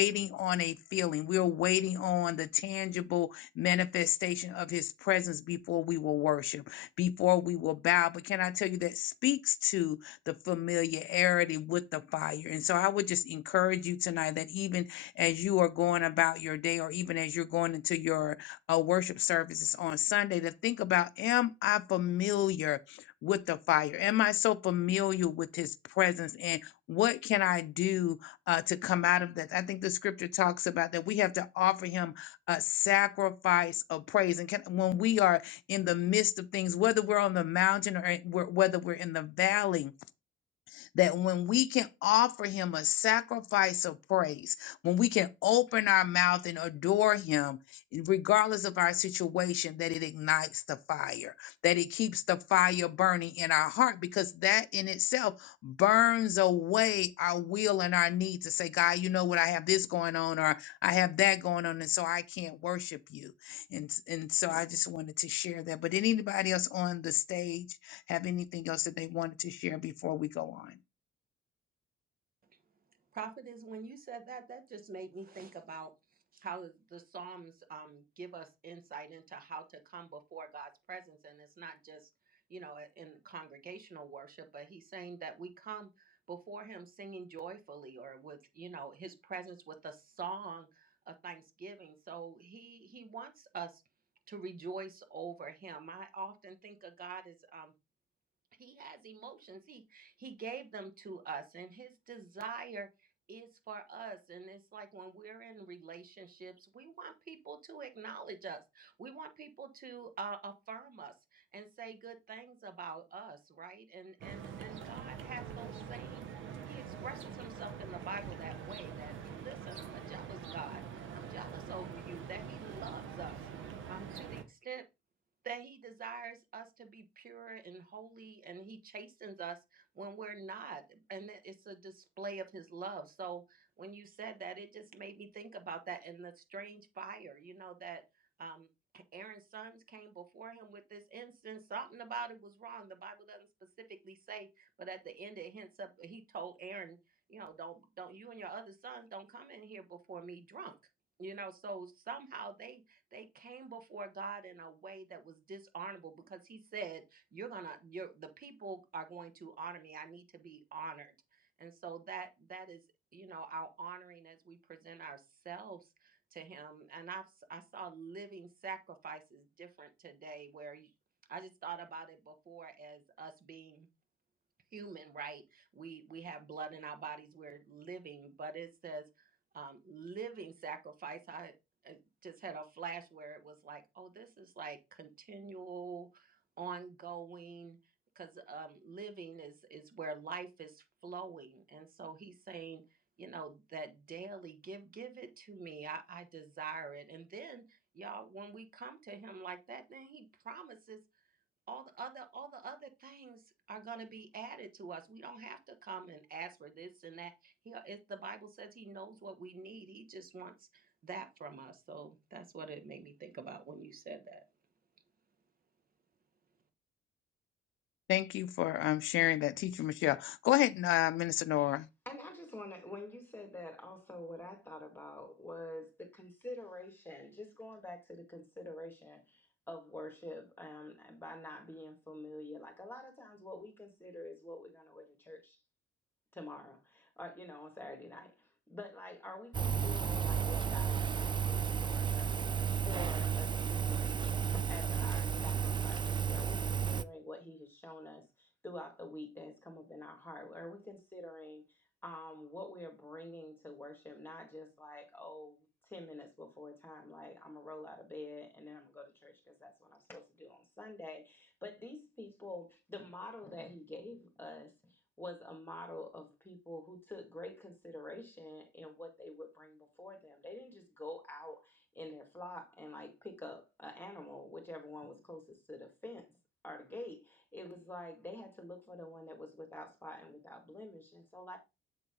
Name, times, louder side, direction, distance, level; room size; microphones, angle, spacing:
voice 1, 0.0-39.9 40.7-47.6 47.9-70.7 218.1-221.9, left 15 dB, 80° left, 0.4 m, -29 dB
voice 2, 73.1-75.9 76.3-93.8 94.3-97.7 98.6-102.9 103.3-116.3 116.6-123.4 123.9-124.9 125.4-138.0 138.4-138.7 138.9-143.5 143.9-147.0 147.3-150.7 151.2-162.8 163.1-170.9 171.3-173.9 174.7-179.3 179.5-181.5 181.8-187.8 188.1-192.8 193.2-201.0 201.7-203.4 203.7-214.4, right 5 dB, 45° right, 1.2 m, -46 dB
sound 1, 114.2-124.4, right 8 dB, 75° right, 0.9 m, -45 dB
voice 3, 221.6-235.6 236.3-242.3 242.8-276.3 276.6-281.6, left 1 dB, 10° left, 1.9 m, -48 dB
Engine, 239.5-247.0, right 7 dB, 25° right, 0.4 m, -33 dB
7.8 x 3.9 x 3.7 m
cardioid pair, 90°, 20 cm